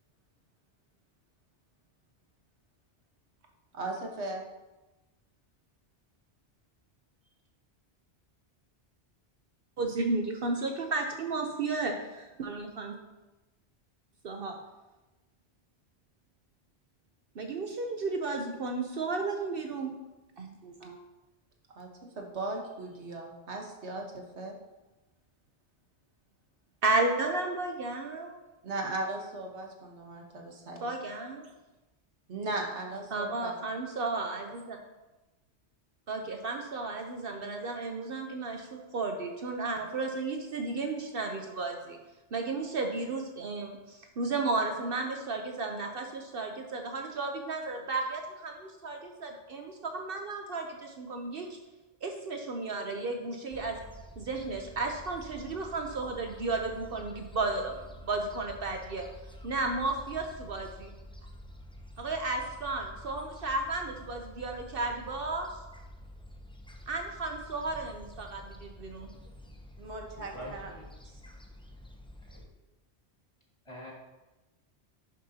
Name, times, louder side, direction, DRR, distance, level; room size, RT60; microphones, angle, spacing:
voice 1, 3.7-4.5 21.8-24.6 28.6-30.9 32.3-33.6 69.8-71.1, right 2 dB, 80° right, 1 dB, 1.5 m, -38 dB
voice 2, 9.8-12.9 14.2-14.6 17.3-19.9 20.4-21.0 26.8-28.3 30.8-31.4 33.1-34.8 36.1-42.0 42.3-51.6 52.0-53.8 54.2-59.1 59.4-60.9 62.0-65.6 66.9-69.1, right 3 dB, 60° right, 3 dB, 0.9 m, -33 dB
Gull seagull, 53.5-72.4, equal, 5° left, 0.5 m, -49 dB
voice 3, 70.3-70.8 72.3-72.4 73.7-73.9, equal, 25° left, -3 dB, 1.7 m, -44 dB
11.0 x 6.7 x 2.8 m, 1.1 s
omnidirectional pair, 1.1 m